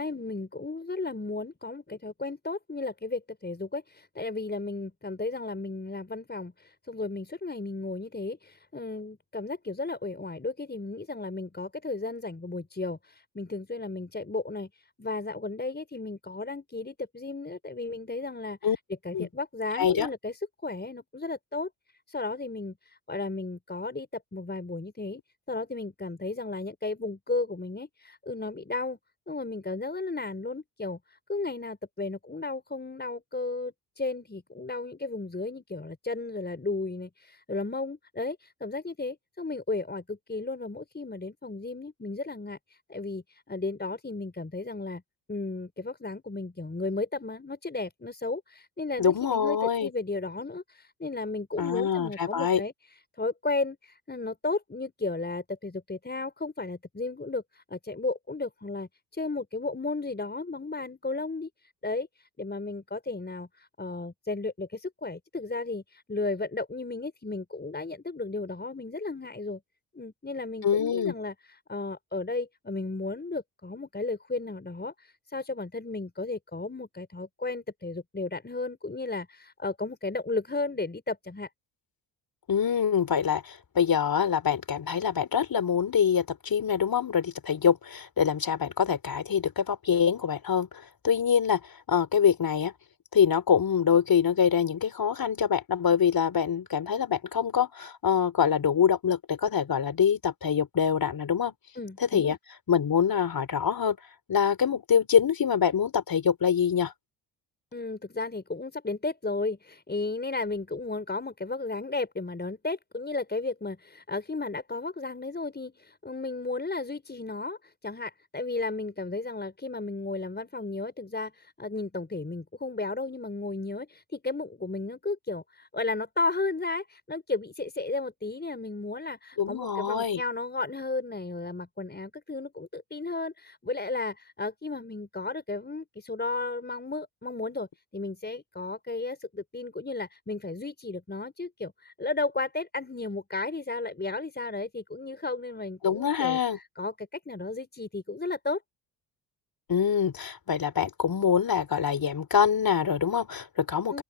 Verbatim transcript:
Ấy, mình cũng rất là muốn có một cái thói quen tốt như là cái việc tập thể dục ấy. Tại vì là mình cảm thấy rằng là mình làm văn phòng, xong rồi mình suốt ngày mình ngồi như thế, ừm, cảm giác, kiểu, rất là uể oải. Đôi khi thì mình nghĩ rằng là mình có cái thời gian rảnh vào buổi chiều, mình thường xuyên là mình chạy bộ này, và dạo gần đây ấy thì mình có đăng ký đi tập gym nữa, tại vì mình thấy rằng là để cải Ừm, thiện vóc dáng hay cũng như đó. là cái sức khỏe ấy nó cũng rất là tốt. Sau đó thì mình, gọi là, mình có đi tập một vài buổi như thế, sau đó thì mình cảm thấy rằng là những cái vùng cơ của mình ấy, ừ, nó bị đau, xong rồi mình cảm giác rất là nản luôn, kiểu, cứ ngày nào tập về nó cũng đau, không đau cơ trên thì cũng đau những cái vùng dưới như kiểu là chân rồi là đùi này, rồi là mông. Đấy, cảm giác như thế, xong mình uể oải cực kỳ luôn và mỗi khi mà đến phòng gym nhé, mình rất là ngại, tại vì, à, đến đó thì mình cảm thấy rằng là, ừm, cái vóc dáng của mình, kiểu, người mới tập mà, nó chưa đẹp, nó xấu, nên là đôi Đúng khi mình hơi tự ti rồi. về điều đó nữa. Nên là mình cũng muốn rằng À, là ra có một vậy. cái thói quen, ơ, nó tốt như kiểu là tập thể dục thể thao, không phải là tập gym cũng được, ờ, chạy bộ cũng được, hoặc là chơi một cái bộ môn gì đó, bóng bàn, cầu lông đi. Đấy, để mà mình có thể nào, ờ, rèn luyện được cái sức khỏe, chứ thực ra thì lười vận động như mình ấy thì mình cũng đã nhận thức được điều đó, mình rất là ngại rồi. Ừm, nên là mình cũng nghĩ Ừm. rằng là, ờ, ở đây, ờ, mình muốn được có một cái lời khuyên nào đó, sao cho bản thân mình có thể có một cái thói quen tập thể dục đều đặn hơn, cũng như là, ờ, có một cái động lực hơn để đi tập chẳng hạn. Ừm, vậy là bây giờ á là bạn cảm thấy là bạn rất là muốn đi, a, tập gym nè, đúng hông? Rồi đi tập thể dục để làm sao bạn có thể cải thiện được cái vóc dáng của bạn hơn. Tuy nhiên là, ờ, cái việc này á thì nó cũng đôi khi nó gây ra những cái khó khăn cho bạn là bởi vì là bạn cảm thấy là bạn không có, ờ, gọi là, đủ động lực để có thể, gọi là, đi tập thể dục đều đặn nè, đúng hông? Ừm, Thế đúng thì á, rồi. mình muốn, a, hỏi rõ hơn là cái mục tiêu chính khi mà bạn muốn tập thể dục là gì nhỉ? Ừm, thực ra thì cũng sắp đến Tết rồi, ấy, nên là mình cũng muốn có một cái vóc dáng đẹp để mà đón Tết, cũng như là cái việc mà, ờ, khi mà đã có vóc dáng đấy rồi thì, ừm, mình muốn là duy trì nó chẳng hạn. Tại vì là mình cảm thấy rằng là khi mà mình ngồi làm văn phòng nhiều ấy, thực ra, ờ, nhìn tổng thể mình cũng không béo đâu, nhưng mà ngồi nhiều ấy, thì cái bụng của mình nó cứ, kiểu, gọi là, nó to hơn ra ấy, nó, kiểu, bị sệ sệ ra một tí nên là mình muốn là có Đúng một cái vòng rồi. eo nó gọn hơn này, rồi là mặc quần áo các thứ nó cũng tự tin hơn. Với lại là, ờ, khi mà mình có được cái, cái số đo mong mơ mong muốn rồi thì mình sẽ có cái, a, sự tự tin cũng như là mình phải duy trì được nó chứ, kiểu, lỡ đâu qua Tết ăn nhiều một cái thì sao, lại béo thì sao đấy, thì cũng như không nên mình Đúng cũng, đó kiểu, ha. có cái cách nào đó duy trì thì cũng rất là tốt. Ừm, vậy là bạn cũng muốn là, gọi là, giảm cân nè, rồi, đúng hông? Rồi có một Ừm.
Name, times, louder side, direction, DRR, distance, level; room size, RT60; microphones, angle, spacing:
voice 1, 0.0-14.7 15.0-18.6 19.0-20.3 20.6-21.7 22.1-22.8 23.1-25.2 25.5-29.0 29.3-31.0 31.3-42.6 42.9-45.0 45.3-52.7 53.2-58.9 59.2-61.5 61.8-62.1 62.4-63.5 63.8-69.6 69.9-71.3 71.7-81.5 101.8-102.4 107.7-117.6 117.8-146.4 146.8-148.6 153.9-154.0, left 3 dB, 20° left, 5.7 m, -34 dB
voice 2, 49.0-49.9 51.6-52.6 70.6-71.1 82.5-90.7 91.0-92.7 93.1-101.5 102.0-102.4 102.7-104.0 104.3-106.9 129.4-130.2 145.8-146.6 149.7-154.0, left 7 dB, 45° left, 4.1 m, -25 dB
open air
hypercardioid pair, 55°, 48 cm